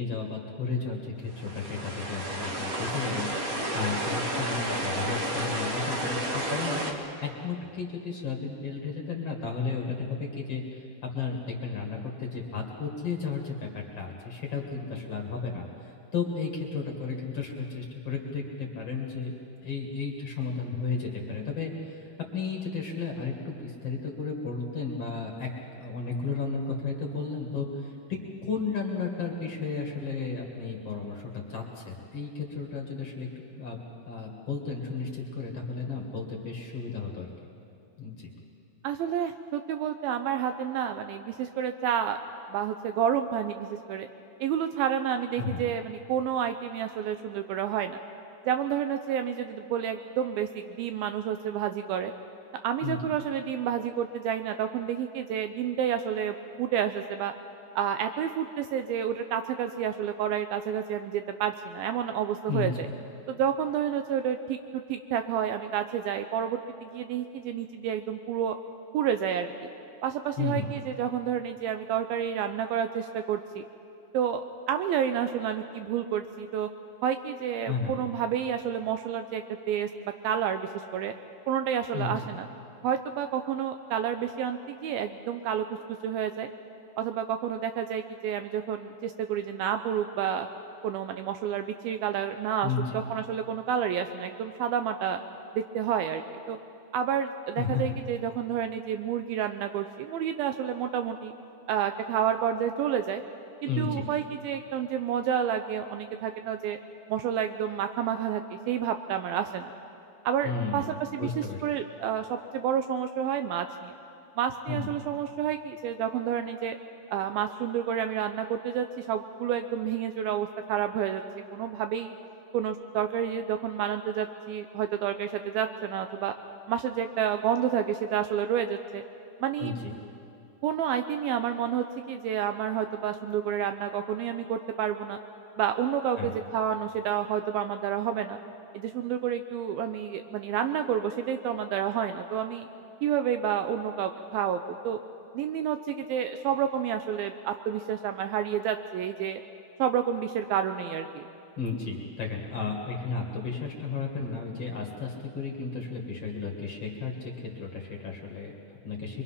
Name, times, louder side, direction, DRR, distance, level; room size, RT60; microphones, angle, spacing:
voice 1, 0.0-6.8 7.2-10.8 11.1-25.5 25.8-33.8 34.1-37.3 38.0-38.3 45.4-45.6 52.8-53.0 62.5-62.7 70.4-70.7 77.7-78.0 81.9-82.1 92.6-92.8 97.6-98.0 103.7-104.0 110.4-110.9 111.2-111.6 114.7-114.9 129.6-129.9 136.2-136.3 151.6-159.2, left 5 dB, 45° left, 0 dB, 2.3 m, -33 dB
sound 1, 1.3-6.9, right 1 dB, 50° right, 1.0 m, -31 dB
voice 2, 38.8-42.2 42.5-44.1 44.4-48.0 48.5-52.1 52.6-57.3 57.8-62.9 63.3-68.6 68.9-69.5 70.0-73.6 74.1-74.4 74.7-76.7 77.0-81.1 81.5-82.5 82.8-85.7 86.0-86.5 87.0-90.5 90.8-95.2 95.5-96.2 96.5-96.6 96.9-101.3 101.7-103.2 103.6-106.8 107.1-109.7 110.3-110.8 111.1-111.3 111.6-114.0 114.4-116.8 117.1-121.2 121.5-122.1 122.5-126.3 126.7-129.0 129.4-129.7 130.6-135.2 135.6-138.4 138.7-142.7 143.0-145.0 145.3-149.4 149.8-151.3, right 9 dB, 80° right, 8 dB, 2.2 m, -29 dB
24.5 x 23.5 x 5.7 m, 2.7 s
omnidirectional pair, 4.7 m